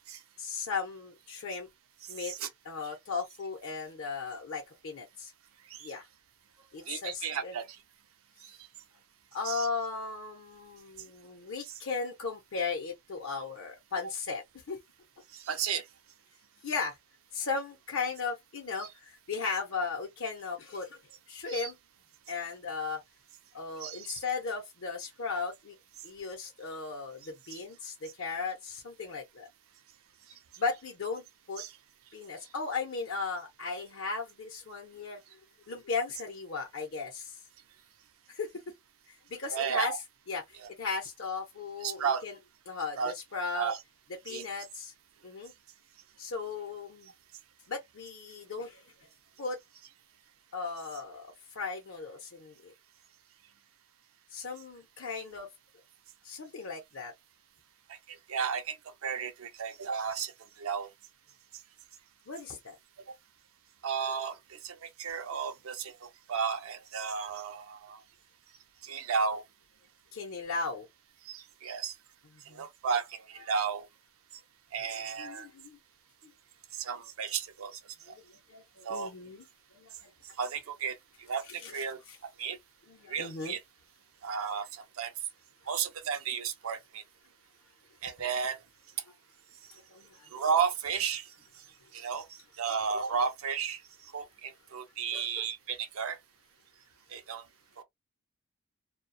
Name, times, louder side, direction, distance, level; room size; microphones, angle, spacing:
voice 1, 0.4-1.7 2.1-2.3 2.6-5.3 5.8-6.1 6.7-7.5 9.3-14.8 16.6-17.0 17.3-21.0 21.3-21.7 22.3-23.0 23.5-25.7 26.0-29.5 30.6-31.6 32.1-35.2 35.7-37.4 38.3-38.5 39.3-40.0 40.3-40.4 40.8-42.3 42.7-43.7 44.2-44.9 45.2-45.5 46.2-47.1 47.7-48.8 49.4-49.6 50.5-52.7 54.3-55.5 56.2-57.1 62.3-62.8 70.1-70.9 72.5-72.6 75.2-75.8 78.3-79.4 79.8-80.1 81.6-82.2 82.9-83.6 89.9-90.4 95.1-95.4, left 4 dB, 65° left, 0.7 m, -36 dB
voice 2, 2.0-2.5 5.7-5.9 6.9-7.8 8.4-8.5 9.4-9.7 11.7-11.8 15.3-15.8 18.8-18.9 21.5-21.7 23.8-24.2 27.5-27.6 31.6-31.7 39.5-40.0 40.6-40.7 41.8-42.2 43.0-43.1 43.5-43.8 44.3-44.4 55.1-55.2 57.9-58.8 59.0-60.9 63.8-68.0 68.8-69.4 71.2-71.9 72.5-73.9 74.7-75.5 76.8-77.8 78.1-78.2 78.8-79.1 80.4-82.0 82.4-82.6 83.1-83.6 84.2-85.1 85.7-87.0 88.0-88.6 90.3-91.3 91.9-93.8 94.1-96.2 97.1-97.4 97.8-97.9, right 6 dB, 70° right, 0.5 m, -33 dB
2.3 x 2.2 x 2.6 m
head